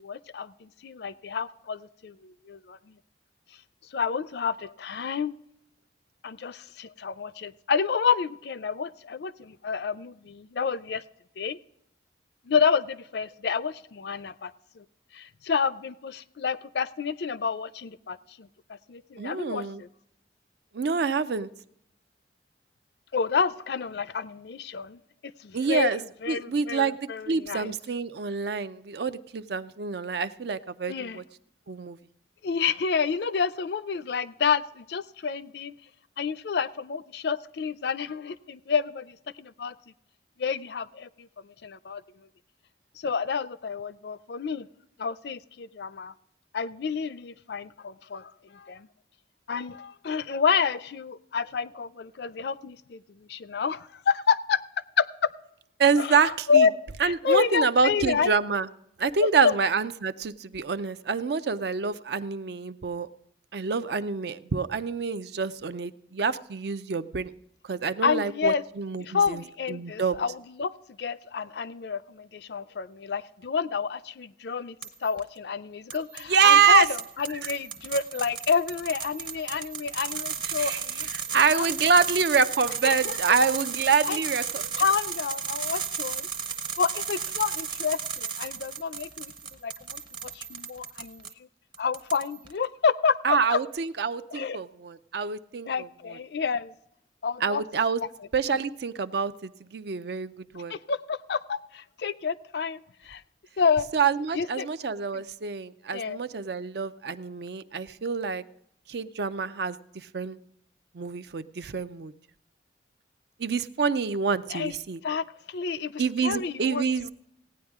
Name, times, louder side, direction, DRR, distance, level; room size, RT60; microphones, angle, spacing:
voice 1, 0.0-2.9 3.9-5.3 6.2-11.0 11.4-11.6 12.4-14.8 15.1-19.9 23.1-25.0 25.4-27.7 30.9-31.2 32.4-35.7 36.2-39.7 40.4-42.0 43.0-44.7 45.0-46.1 46.5-48.9 49.5-54.6 55.0-55.3 56.0-56.7 57.0-58.3 59.2-59.5 68.0-68.6 69.0-70.7 71.0-74.8 75.0-81.1 81.5-81.7 82.8-83.2 84.1-84.2 84.7-86.3 86.8-89.3 89.6-91.3 91.8-93.6 94.3-94.6 95.6-96.7 97.2-97.6 100.5-103.2 103.6-103.9 104.3-104.7 105.1-105.2 105.9-106.2 114.5-114.7 115.0-117.1, left 6 dB, 65° left, 16 dB, 0.4 m, -29 dB
voice 2, 19.2-19.8 20.7-21.5 25.5-26.0 26.3-27.0 27.3-31.2 31.7-32.0 55.8-56.7 57.0-58.7 59.0-63.1 63.5-67.3 67.6-69.4 69.7-70.2 76.3-76.9 80.6-80.8 81.3-84.7 93.2-95.9 97.4-98.0 98.3-100.7 103.9-108.4 108.9-110.4 110.9-112.1 113.4-115.0 116.0-117.1, right 5 dB, 60° right, 13 dB, 0.5 m, -26 dB
sound 1, 74.8-75.2 75.9-91.3 91.7-92.5, right 6 dB, 25° right, 0.7 m, -34 dB
16.5 x 9.5 x 3.6 m, 0.77 s
head